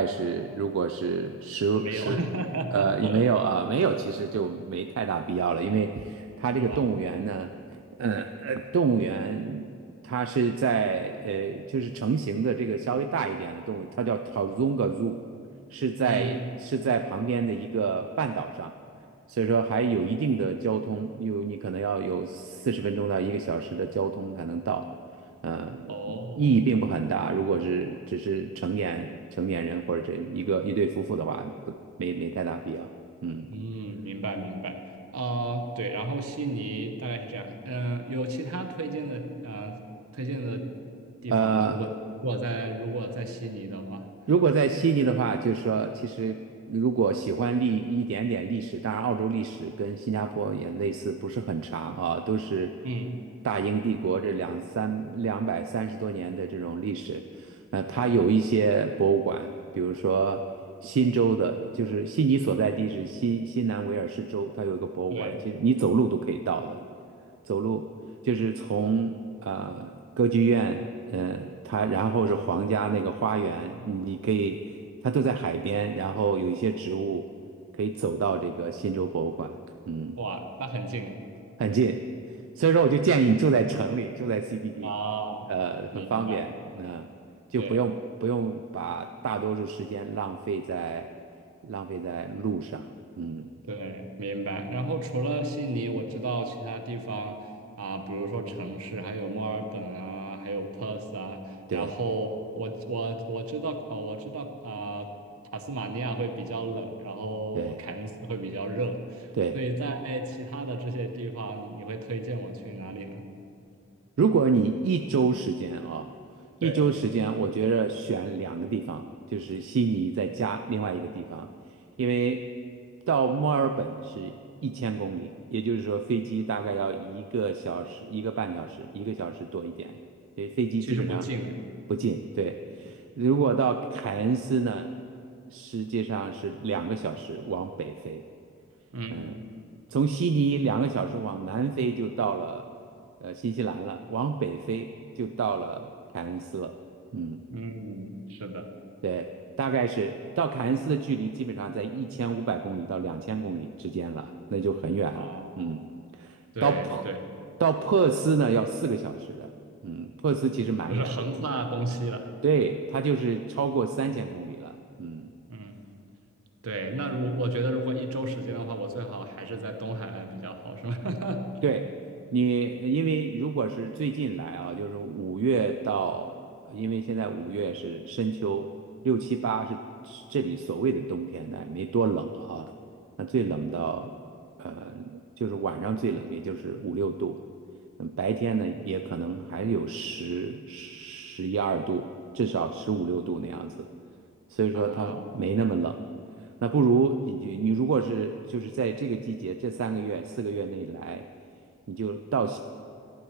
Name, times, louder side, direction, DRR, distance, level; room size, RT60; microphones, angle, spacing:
voice 1, 0.0-2.2 2.7-7.5 8.0-9.7 10.0-15.2 15.7-18.7 19.3-24.9 25.4-32.9 33.2-33.5 41.3-41.8 44.3-46.4 46.7-52.8 53.4-60.4 60.8-66.8 67.5-67.9 68.2-74.6 75.0-77.3 77.7-79.6 79.9-80.2 81.6-82.0 82.6-84.9 85.5-86.5 86.8-87.1 87.5-87.9 88.2-91.1 91.6-92.9 93.2-93.5 101.7-101.9 107.5-107.8 109.3-109.6 114.2-116.1 116.6-121.5 122.0-122.5 123.1-130.0 130.4-131.3 131.9-134.9 135.5-138.2 139.1-139.4 139.9-142.6 143.2-146.7 147.1-147.4 149.0-149.3 149.6-155.3 155.6-155.9 156.1-157.0 157.6-159.5 159.8-161.3 162.4-165.3 171.6-171.9 172.3-176.3 176.7-178.7 179.0-182.7 183.2-184.1 184.6-187.4 188.0-192.1 192.3-193.9 194.5-196.0 196.6-201.2 201.9-202.6, right 5 dB, 65° right, 8 dB, 0.3 m, -27 dB
voice 2, 1.8-3.2 6.6-6.9 16.0-16.5 25.9-26.5 33.5-34.8 35.1-39.8 40.1-40.7 41.2-41.9 42.2-44.1 52.8-53.2 58.0-58.2 65.1-65.4 80.2-81.2 84.8-85.5 85.9-86.4 87.6-87.8 93.7-97.4 97.8-105.1 105.5-113.2 116.6-116.8 130.8-131.6 132.0-132.1 138.9-139.4 147.5-148.7 155.1-155.6 156.5-157.2 160.9-162.3 165.5-165.8 166.6-171.5 194.7-195.2, right 2 dB, 80° right, 6 dB, 0.9 m, -33 dB
14.0 x 11.5 x 3.2 m, 2.5 s
head